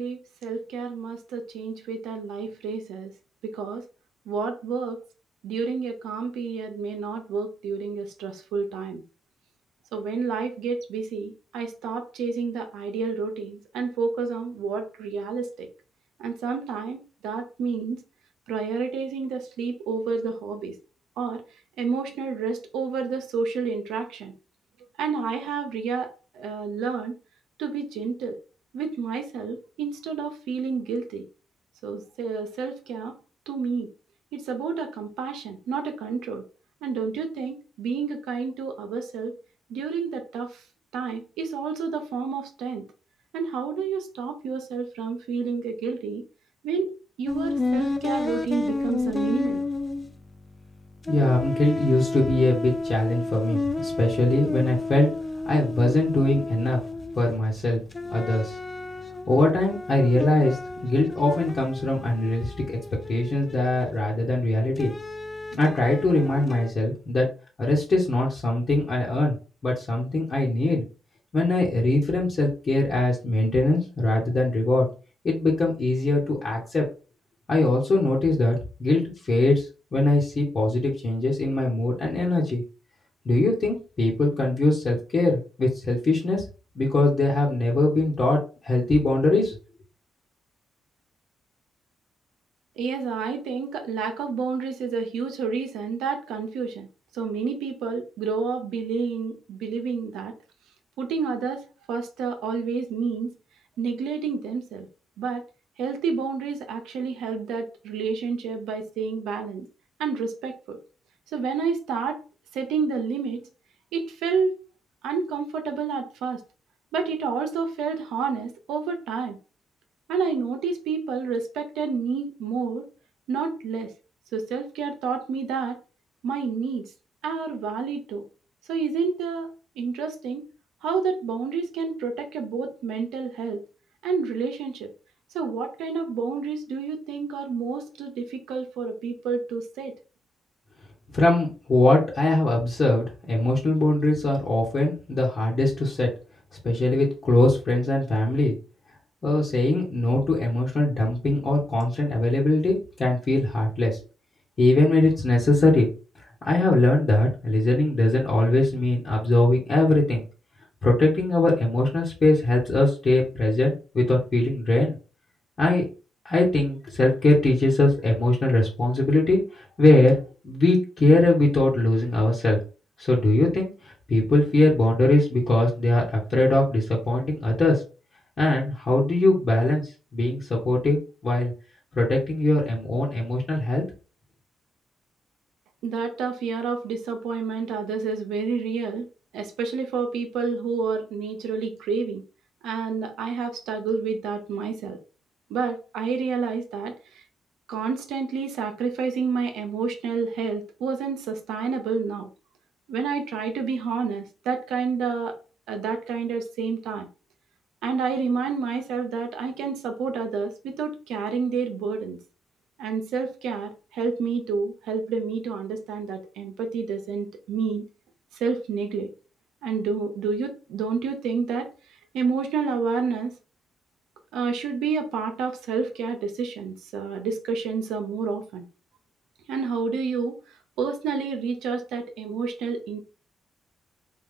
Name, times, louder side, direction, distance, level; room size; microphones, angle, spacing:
voice 1, 0.0-3.1 3.4-3.9 4.3-5.0 5.4-9.0 9.9-15.7 16.2-18.0 18.5-20.8 21.2-21.4 21.8-24.3 25.0-27.1 27.6-28.4 28.7-31.2 31.8-33.2 33.5-33.9 34.3-36.4 36.8-39.4 39.7-40.6 40.9-42.9 43.3-46.2 46.6-46.9 47.2-49.6 92.8-96.9 97.1-100.4 101.0-101.6 101.9-103.3 103.8-104.9 105.2-105.4 105.8-109.7 110.0-110.8 111.3-112.2 112.5-113.4 113.9-114.6 115.0-116.4 116.9-119.4 120.1-122.9 123.3-123.9 124.3-125.8 126.2-126.9 127.2-128.3 128.7-129.5 129.8-130.5 130.8-133.6 134.0-134.9 135.3-139.9 185.8-189.1 189.3-192.2 192.6-195.0 195.5-196.9 197.7-202.3 202.9-205.3 205.7-207.1 207.8-212.2 212.8-217.9 218.4-219.1 219.6-221.7 222.1-223.3 224.3-228.6 229.5-230.4 230.8-233.0, right 5 dB, 90° right, 0.5 m, -29 dB
sound 1, 47.3-50.7 51.0-57.5 57.9-64.1 64.8-66.7, left 3 dB, 30° left, 0.4 m, -31 dB
voice 2, 51.1-55.1 55.5-56.8 57.2-57.8 58.1-58.6 59.3-62.8 63.1-64.9 65.5-67.3 67.6-69.3 69.6-70.8 71.3-74.9 75.2-76.8 77.5-79.6 79.9-82.6 83.2-86.4 86.7-89.6 141.1-146.1 146.6-148.5 149.2-154.0 154.6-155.9 156.4-160.2 160.8-165.0 165.6-165.8 166.2-170.2 170.4-172.6 173.0-177.8 178.4-181.5 181.9-183.8, left 2 dB, 50° left, 1.2 m, -22 dB
3.5 x 2.3 x 3.6 m
cardioid pair, 65°, 0 cm